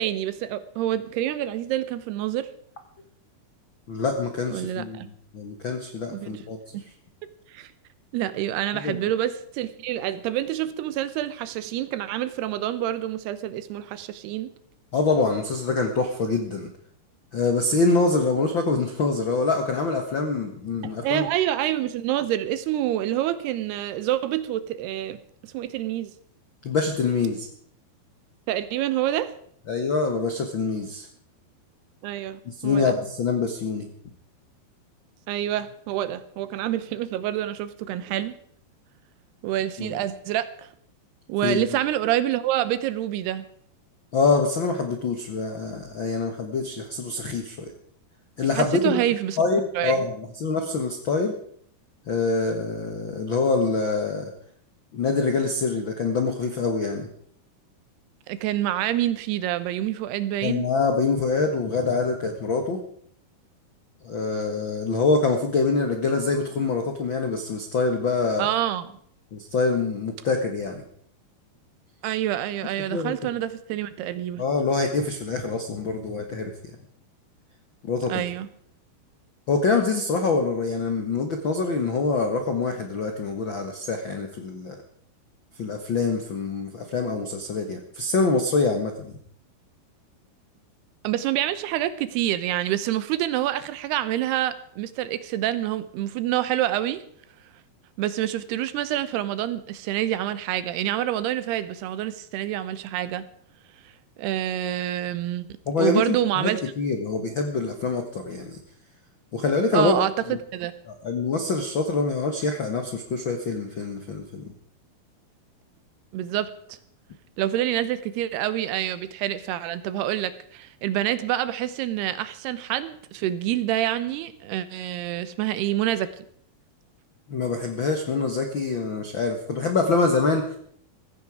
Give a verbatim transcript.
تاني، بس هو كريم عبد العزيز ده اللي كان في الناظر لا ما كانش ولا في لا؟ ما كانش لا ما في كانش. الناظر. لا، يبقى انا بحب له بس الفيل الأزرق. طب انت شفت مسلسل الحشاشين؟ كان عامل في رمضان برضو مسلسل اسمه الحشاشين. اه طبعا المسلسل ده كان تحفة جدا. آه بس ايه الناظر؟ هو ملوش علاقة بالناظر، هو لا هو كان عامل افلام م، افلام. آه ايوه ايوه، مش الناظر، اسمه اللي هو كان آه، ظابط وت... آه اسمه ايه، تلميذ باشا تلميذ. تقريبا، هو ده. ايوه باشا تلميذ. ايوه هو بسيوني، عبد ده. السلام بسيوني. ايوه هو ده، هو كان عامل فيلم ده برضه، انا شفته كان حلو. والفيل مم. الازرق. ولسه في عامل قريب اللي هو بيت الروبي ده. اه بس انا ما حبيتهوش بقى- يعني انا ما حبيتش، حسيته سخيف شويه. اللي حبيته حسيته نفس هايف بصراحه الستايل، اه شويه. اللي حسيته نفس الستايل، آه اللي هو ال- نادي الرجال السري ده كان دمه خفيف قوي يعني. كان معاه مين فيه ده؟ بيومي فؤاد كان باين. معاه بيومي فؤاد وغادة عادل كانت مراته. آه اللي هو كان المفروض جايبين الرجاله ازاي بتخون مراتاتهم يعني، بس الستايل بقى اه ستايل مبتكر يعني. ايوه ايوه ايوه، دخلت انا ده في السينما تقريبا. اه اللي هو هيتقفش في الاخر اصلا برضه وهيتهرف يعني، مراته هتخ- ايوه هو كريم عبد العزيز الصراحه هو يعني من وجهه نظري ان هو رقم واحد دلوقتي موجود على الساحه يعني، في ال- في الافلام في, الم- في افلام او مسلسلات يعني، في السينما المصريه عامه يعني. بس ما بيعملش حاجات كتير يعني، بس المفروض ان هو اخر حاجه عاملها مستر اكس ده، ان هو المفروض ان هو حلو قوي. بس ما شفتلوش مثلا في رمضان السنه دي عمل حاجه يعني، عمل رمضان اللي فات، بس رمضان السنه دي ما عملش حاجه. أم... هو ما بيعملش وبرضه ما عملش. مسلسلات كتير، هو بيحب الافلام اكتر يعني. وخلي بالك انا اه برضه اعتقد كده. الممثل الشاطر اللي هو ما يقعدش يحرق نفسه مش كل شويه فيلم فيلم فيلم فيلم. بالظبط. لو فضل ينزل كتير قوي ايوه بيتحرق فعلا. طب هقول لك، البنات بقى بحس ان احسن حد في الجيل ده يعني آه، اسمها ايه، منى زكي. ما بحبهاش منى زكي، أنا مش عارف، كنت بحب افلامها زمان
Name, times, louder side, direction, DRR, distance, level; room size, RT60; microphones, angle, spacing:
voice 1, 0.0-2.5 4.5-5.1 6.1-6.5 6.7-6.8 7.2-7.7 8.1-14.5 20.8-26.1 28.5-29.3 32.0-33.0 35.3-38.4 39.4-40.7 41.3-43.4 48.6-49.4 49.8-50.0 58.3-60.7 68.4-68.9 72.0-74.4 78.1-78.5 91.0-97.0 98.0-103.2 103.8-103.9 104.2-105.5 105.8-106.6 109.7-110.1 110.5-110.7 116.1-116.8 117.4-126.2, right 12 dB, 90° right, 14 dB, 3.0 m, -27 dB
voice 2, 3.9-6.6 8.8-9.0 14.9-16.7 17.3-21.3 26.6-27.5 29.7-31.1 32.4-33.9 39.8-39.9 41.4-41.7 44.1-47.7 48.4-49.0 49.4-51.3 52.1-54.3 54.9-57.1 60.4-62.8 64.0-68.5 69.3-70.8 72.9-73.1 74.4-76.5 77.8-78.2 79.5-84.8 85.6-89.2 105.7-106.5 106.8-108.6 109.3-110.0 110.3-110.4 110.9-114.5 127.3-130.6, left 4 dB, 70° left, 5 dB, 1.1 m, -25 dB
16.0 x 15.5 x 4.9 m, 0.63 s
omnidirectional pair, 4.5 m